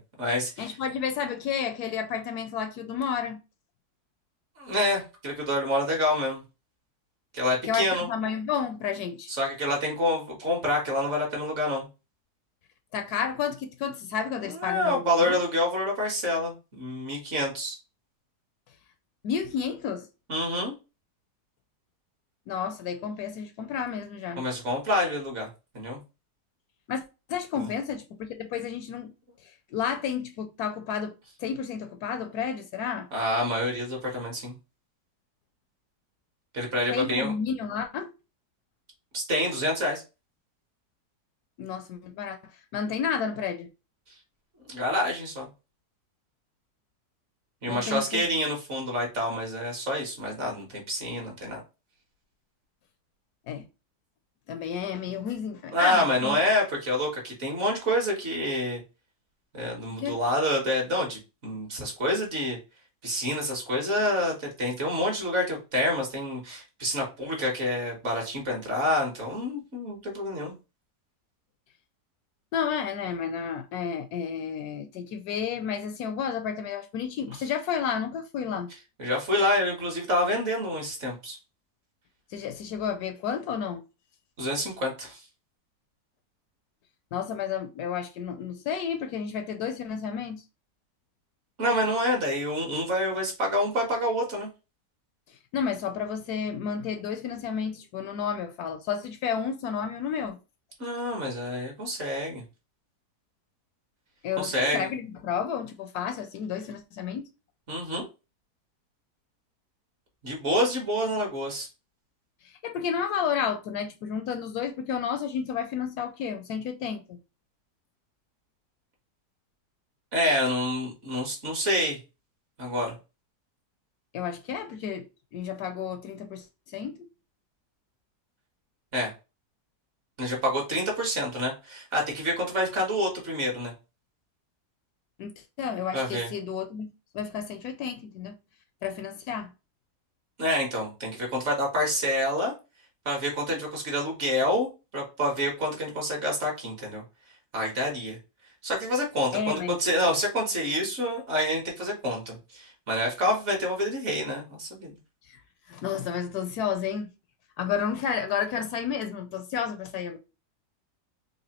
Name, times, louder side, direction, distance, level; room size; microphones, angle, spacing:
voice 1, 0.0-0.6 4.6-6.4 7.3-8.1 9.3-11.9 14.4-17.8 20.3-20.7 24.4-25.5 25.7-26.0 27.5-27.7 33.1-34.5 36.5-37.3 39.1-40.0 44.7-45.5 47.6-51.6 55.7-58.8 59.5-62.6 63.0-70.5 79.0-81.4 84.4-85.2 91.6-94.5 100.8-102.4 104.4-104.9 107.7-108.1 110.2-111.7 120.1-122.0 122.6-122.9 128.9-129.1 130.2-133.7 135.9-136.3 140.4-142.5 143.0-147.0 147.5-148.2 148.6-154.9, left 1 dB, 50° right, 1.4 m, -27 dB
voice 2, 0.6-3.4 7.7-9.3 12.9-15.4 19.2-20.1 22.5-24.4 26.9-27.0 27.3-29.1 29.4-31.1 31.4-33.1 36.9-38.1 41.6-42.4 42.7-43.7 47.7-48.2 53.5-53.7 54.5-56.4 60.0-60.2 72.5-78.7 82.3-83.8 87.1-90.4 95.5-100.4 104.2-107.3 112.4-117.2 124.1-125.1 125.3-126.5 126.7-127.1 135.2-136.9 137.1-138.4 138.8-139.5 149.3-149.8 155.3-155.4 155.7-157.1 157.6-160.2, left 7 dB, 75° left, 1.0 m, -31 dB
4.1 x 2.7 x 2.8 m
omnidirectional pair, 1.8 m